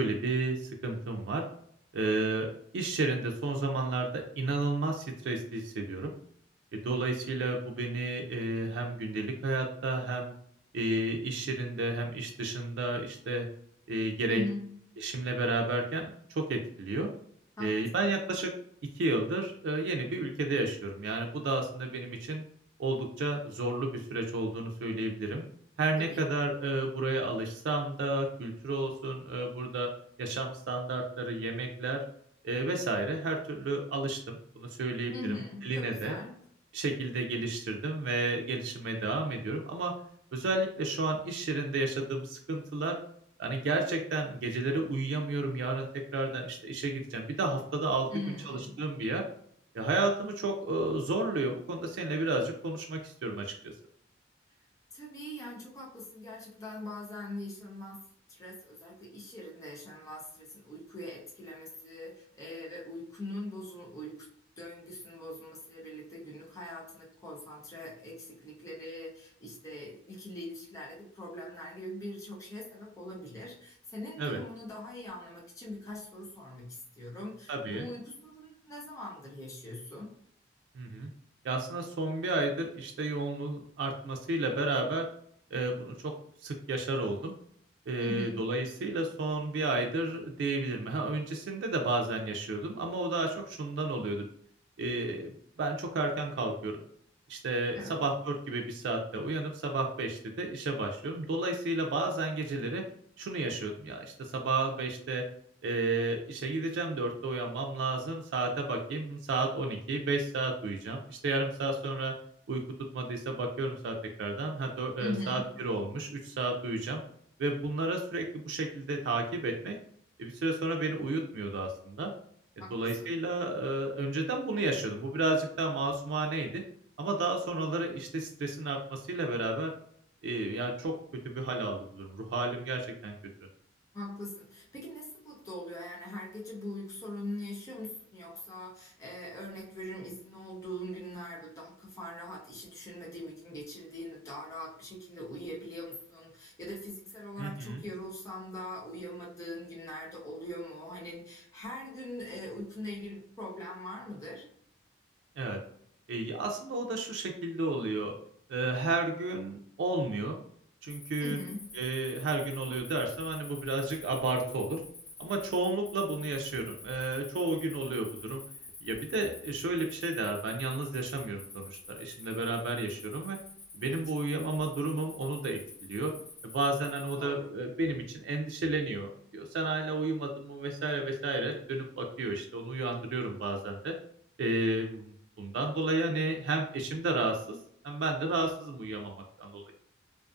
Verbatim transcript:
Böyle bir sıkıntım var. Eee, iş yerinde son zamanlarda inanılmaz stresli hissediyorum. E, dolayısıyla bu beni, eee, hem gündelik hayatta hem, eee, iş yerinde hem iş dışında, işte, eee, Hı gerek hı. eşimle beraberken çok etkiliyor. Eee, ben Haklısın. yaklaşık iki yıldır, eee, yeni bir ülkede yaşıyorum. Yani bu da aslında benim için oldukça zorlu bir süreç olduğunu söyleyebilirim. Her ne Tabii. kadar, eee, buraya alışsam da kültür olsun, eee, burada yaşam standartları, yemekler, eee, vesaire her türlü alıştım. Bunu Hı söyleyebilirim. hı. Çok Diline de güzel. bir şekilde geliştirdim ve geliştirmeye devam ediyorum ama özellikle şu an iş yerinde yaşadığım sıkıntılar, hani, gerçekten geceleri uyuyamıyorum. Yarın tekrardan, işte, işe gideceğim. Bir de haftada altı gün Hımm. çalıştığım bir yer. Ya, hayatımı çok, ııı, zorluyor. Bu konuda seninle birazcık konuşmak istiyorum açıkçası. Tabii, yani, çok haklısın. Gerçekten bazen yaşanılan stres, özellikle iş yerinde yaşanılan stresin uykuyu etkilemesi, eee, ve uykunun bozu uyku döngüsünün bozulmasıyla birlikte günlük hayatındaki konsantre eksiklikleri, işte, ikili ilişkilerdeki problemler gibi birçok şeye sebep olabilir. Senin Evet, durumunu daha iyi anlamak için birkaç soru sormak istiyorum. Bu tabii. uyku sorununu ne zamandır yaşıyorsun? Hı hı. Ya, aslında son bir aydır işte yoğunluğun artmasıyla beraber, eee, bunu çok sık yaşar oldum. Hı Eee, hı. dolayısıyla son bir aydır diyebilirim. Ha, öncesinde de bazen yaşıyordum ama o daha çok şundan oluyordu. Eee, ben çok erken kalkıyorum. İşte, Evet. sabah dört gibi bir saatte uyanıp sabah beşte de işe başlıyorum. Dolayısıyla bazen geceleri şunu yaşıyordum: Ya, işte, sabah beşte Eee, işe gideceğim, dörtte uyanmam lazım. Saate bakayım, saat on iki, beş saat uyuyacağım. İşte, yarım saat sonra uyku tutmadıysa bakıyorum saat tekrardan. Ha, dö Hı eee, hı. saat bir olmuş, üç saat uyuyacağım ve bunlara sürekli bu şekilde takip etmek, e, bir süre sonra beni uyutmuyordu aslında. E, Haklısın. dolayısıyla, eee, önceden bunu yaşıyordum. Bu birazcık daha masumaneydi ama daha sonraları, işte, stresin artmasıyla beraber, eee, ya, çok kötü bir hâl aldı bu durum. Ruh hâlim gerçekten kötü. Haklısın. Peki ne sıklıkta oluyor? Yani her gece bu uyku sorununu yaşıyor musun? Yoksa, eee, örnek veriyorum, izinli olduğun günler, böyle, daha kafan rahat, işi düşünmediğin bir gün geçirdiğinde daha rahat bir şekilde uyuyabiliyor musun? Ya da fiziksel Hı olarak çok hı. yorulsan da uyuyamadığın günler de oluyor mu? Hani her gün, eee, uykunla ilgili bir problem var mıdır? Evet. Eee, ya, aslında o da şu şekilde oluyor. Eee, her gün olmuyor. Hı Çünkü, hı. eee, her gün oluyor dersem, hani, bu birazcık abartı olur. Ama çoğunlukla bunu yaşıyorum. Eee, çoğu gün oluyor bu durum. Ya, bir de, eee, şöyle bir şey de var, ben yalnız yaşamıyorum sonuçta. Eşimle beraber yaşıyorum ve benim bu uyuyamama durumum onu da etkiliyor. E, bazen, hani, o da, Doğru. eee, benim için endişeleniyor. Diyor, "Sen hâlâ uyumadın mı?" vesaire vesaire dönüp bakıyor, işte, onu uyandırıyorum bazen de. Emm, bundan dolayı, hani, hem eşim de rahatsız hem ben de rahatsızım uyuyamamaktan dolayı.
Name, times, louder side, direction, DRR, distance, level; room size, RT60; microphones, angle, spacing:
voice 1, 0.0-1.4 1.9-2.5 2.7-6.1 6.7-10.3 10.7-13.5 13.9-14.4 15.0-17.1 17.6-18.5 18.9-22.4 22.8-25.4 25.8-29.9 30.2-32.0 32.4-35.4 35.6-36.2 36.7-39.9 40.3-43.0 43.4-49.2 49.7-53.7 74.2-74.4 77.5-77.9 80.8-81.1 81.4-85.1 85.5-86.1 86.4-87.3 87.9-94.3 94.8-96.8 97.3-102.8 103.2-105.2 105.6-112.1 112.5-112.6 112.9-117.0 117.4-119.8 120.2-122.1 122.7-126.6 127.0-129.7 130.2-130.9 131.2-133.1 147.4-147.9 155.4-155.6 156.1-158.2 158.5-160.4 160.8-161.4 161.7-164.8 165.2-168.4 168.8-173.4 173.7-176.1 176.4-183.9 184.4-187.6 187.8-189.6, right 2 dB, 90° right, 2 dB, 0.4 m, -32 dB
voice 2, 14.3-14.8 17.6-17.9 26.0-26.2 35.1-36.4 48.1-48.8 54.9-58.0 58.3-64.3 64.6-80.1 88.0-88.4 97.7-98.0 115.0-115.6 122.6-123.1 133.9-154.5 161.2-161.8 173.9-174.0 177.2-177.5, left 1 dB, 20° left, -4 dB, 0.6 m, -42 dB
Cricket, 160.9-177.2, left 3 dB, 80° left, 1.1 m, -48 dB
2.4 x 2.4 x 2.4 m, 0.65 s
head